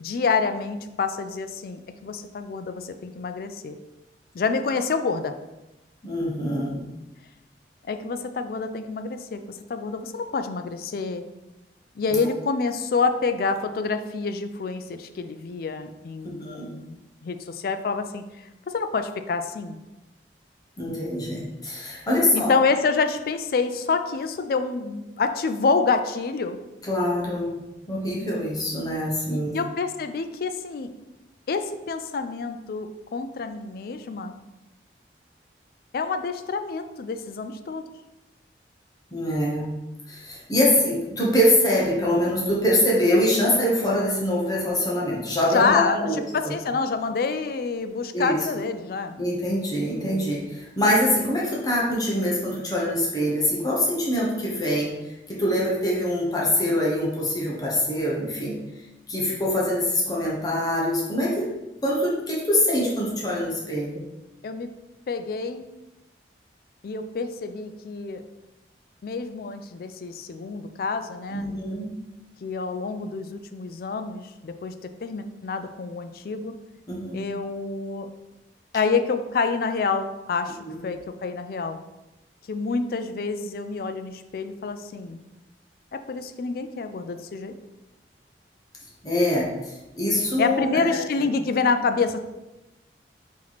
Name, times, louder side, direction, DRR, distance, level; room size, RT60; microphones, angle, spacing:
voice 1, 0.0-3.8 4.3-5.3 7.9-11.2 12.0-18.2 18.7-19.8 22.3-26.6 29.3-30.9 31.5-34.3 35.9-37.8 45.5-49.2 64.4-64.7 65.1-65.6 66.8-68.2 69.0-71.5 72.4-74.7 75.0-76.5 77.1-78.1 78.7-80.6 80.8-81.8 82.5-85.2 85.9-87.5 90.4-92.2, left 4 dB, 55° left, 8 dB, 0.3 m, -27 dB
voice 2, 6.0-6.8 12.1-12.2 16.4-16.7 20.8-22.6 26.8-27.6 27.9-29.5 39.1-39.7 40.1-46.5 48.1-48.4 49.2-58.5 59.1-61.5 61.8-64.0 71.3-71.9 76.9-77.2 80.6-80.8 89.0-91.0, left 1 dB, 20° left, -5 dB, 0.9 m, -24 dB
4.4 x 3.0 x 4.0 m, 1.0 s
head